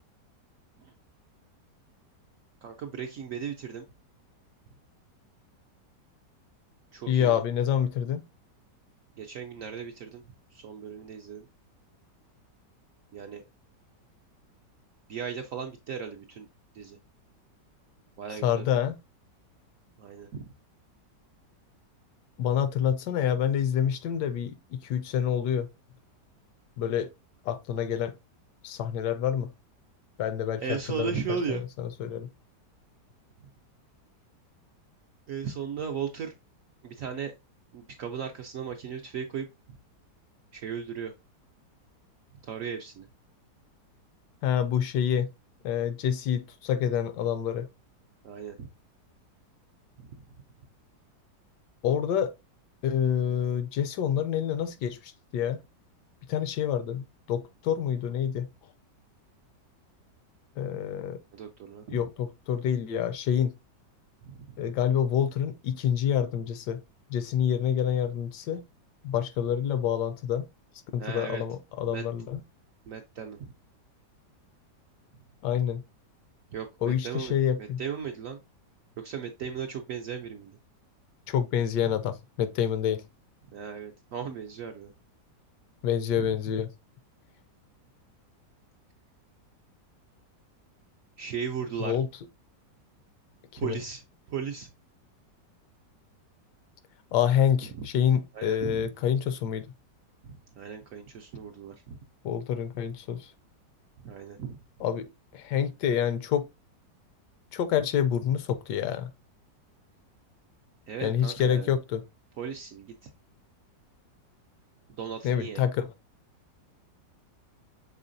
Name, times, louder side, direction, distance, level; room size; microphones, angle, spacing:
voice 1, 2.6-3.9 6.9-7.4 9.2-10.2 10.5-11.5 13.1-13.4 15.1-16.5 16.7-17.0 18.2-18.7 20.0-20.5 30.6-31.6 35.3-36.3 36.8-37.3 37.7-39.8 40.5-41.1 42.4-43.1 48.2-48.7 50.0-50.2 61.3-62.1 64.2-64.7 71.0-71.4 71.9-72.0 72.9-73.5 76.5-78.4 79.0-80.6 83.5-84.9 86.2-86.3 91.2-92.0 93.6-94.7 97.7-97.9 98.3-98.9 100.2-102.0 104.0-104.6 110.9-111.7 112.4-113.1 115.0-115.6, right 7 dB, 70° right, 0.8 m, -36 dB
voice 2, 7.1-8.2 18.4-19.0 22.4-25.7 26.8-27.1 27.5-28.1 28.6-29.5 30.2-31.1 31.5-32.3 44.4-45.3 45.6-47.7 51.8-52.3 52.8-55.6 56.3-58.5 60.6-61.2 61.9-63.5 64.6-66.8 67.1-68.6 69.0-70.5 70.9-72.4 75.4-75.8 76.8-77.8 81.3-83.0 85.8-86.7 91.8-92.1 93.6-93.8 97.1-99.7 102.2-103.3 104.8-105.1 105.3-106.4 107.5-109.1 111.0-112.0 115.2-115.9, left 9 dB, 75° left, 1.2 m, -27 dB
5.5 x 3.7 x 2.5 m
omnidirectional pair, 1.9 m